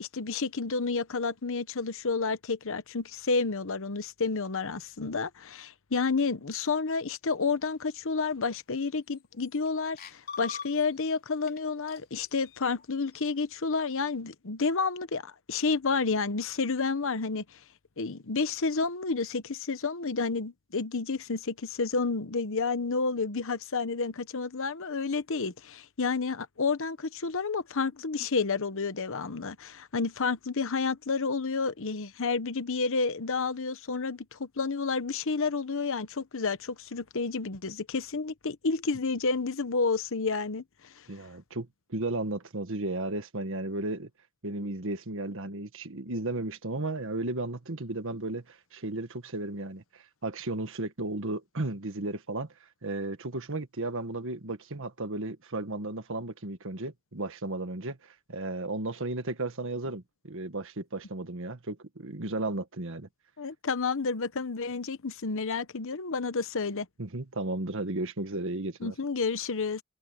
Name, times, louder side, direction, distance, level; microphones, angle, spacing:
voice 1, 0.0-17.4 18.0-40.6 41.0-41.1 63.4-66.9 68.8-69.8, left 4 dB, 65° left, 1.0 m, -30 dB
sound 1, 8.7-8.8 9.1-9.7 10.0-11.1 11.5-11.6 11.9-13.2, left 6 dB, 45° left, 3.8 m, -43 dB
voice 2, 41.1-44.1 44.4-52.5 52.8-63.1 67.0-68.9, right 2 dB, 60° right, 1.6 m, -34 dB
head